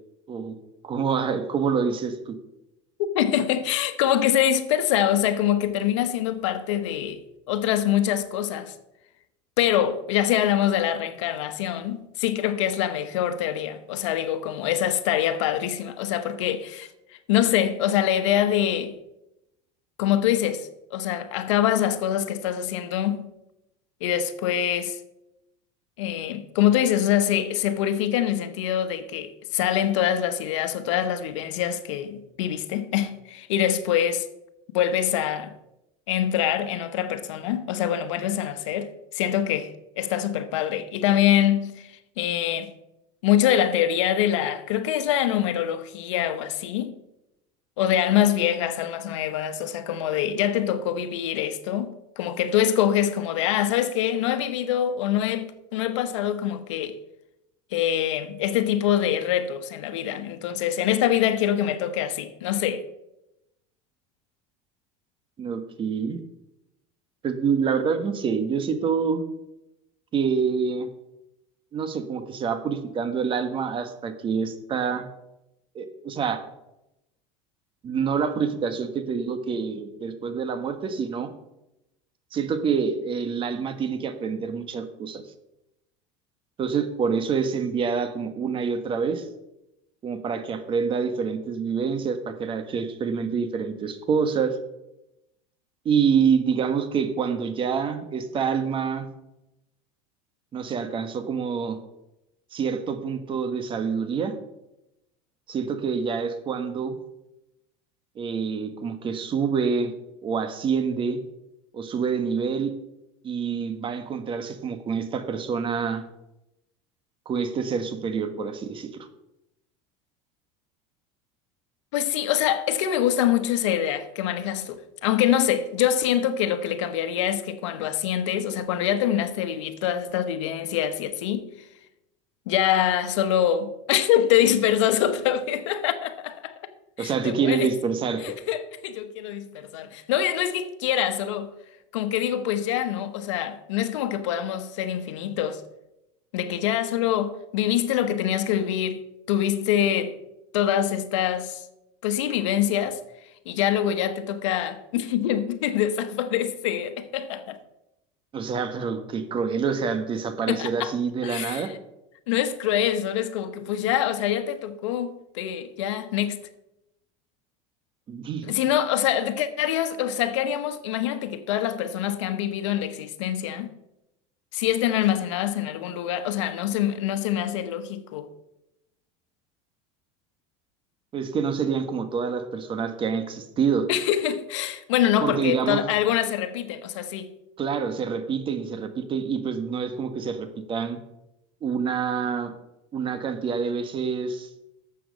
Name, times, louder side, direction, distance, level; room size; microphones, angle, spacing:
voice 1, 0.8-2.3 65.4-66.2 67.2-69.2 70.1-70.9 71.7-75.1 75.7-76.4 77.8-81.3 82.3-85.2 86.6-89.2 90.0-94.6 95.8-99.1 100.5-101.8 102.5-104.3 105.5-106.9 108.1-109.9 110.2-111.2 111.7-112.7 113.2-116.0 117.2-119.1 137.0-138.2 158.3-161.7 168.1-168.6 181.1-183.9 185.2-185.8 187.6-191.0 191.6-192.5 192.9-194.5, right 6 dB, 35° right, 1.5 m, -26 dB
voice 2, 3.0-7.2 7.5-8.7 9.6-16.9 17.3-19.0 20.0-23.3 24.0-25.0 26.0-34.3 34.7-35.5 36.1-42.7 43.2-46.9 47.8-57.0 57.7-62.8 121.9-131.5 132.5-136.6 137.0-137.7 138.2-141.5 141.9-145.6 146.3-149.0 149.3-150.1 150.5-151.6 152.0-153.0 153.5-157.6 160.5-160.9 161.2-161.8 162.3-166.4 168.4-173.7 174.5-178.3 183.9-187.3, left 11 dB, 85° left, 1.1 m, -24 dB
12.0 x 7.6 x 5.3 m
supercardioid pair, 120°, 15 cm